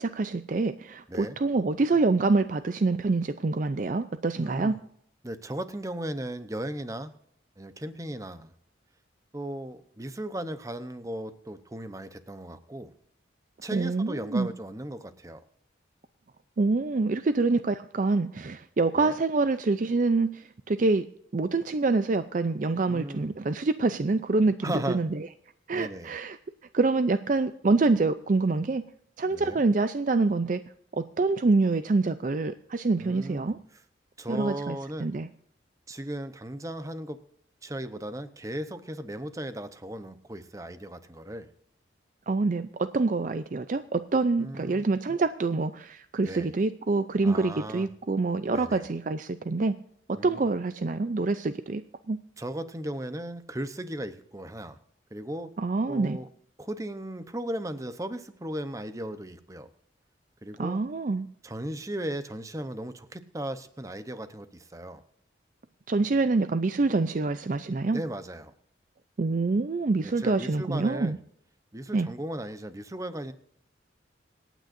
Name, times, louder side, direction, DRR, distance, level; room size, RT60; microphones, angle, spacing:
voice 1, 0.0-4.8 13.7-14.5 16.6-21.1 21.3-25.2 25.7-26.4 26.7-28.8 29.2-30.6 31.0-33.6 34.3-35.3 42.3-49.7 50.1-52.2 55.6-56.2 60.6-61.3 65.9-68.0 69.2-71.2 71.9-72.1, right 3 dB, 40° right, 12 dB, 0.4 m, -26 dB
voice 2, 4.4-4.8 5.2-7.1 7.6-8.5 9.3-12.9 13.6-15.4 18.9-19.2 22.9-23.3 24.6-25.0 25.7-26.2 29.3-29.6 33.0-33.8 34.2-35.2 35.9-37.2 37.6-41.5 44.4-44.9 46.2-46.5 47.2-47.9 48.5-48.9 50.1-50.5 52.4-54.8 55.1-55.5 55.9-56.3 56.6-59.7 60.4-60.8 61.4-65.0 67.7-68.5 70.0-71.2 71.7-73.3, right 1 dB, 15° right, 11 dB, 0.8 m, -36 dB
26.0 x 9.2 x 2.6 m, 0.68 s
head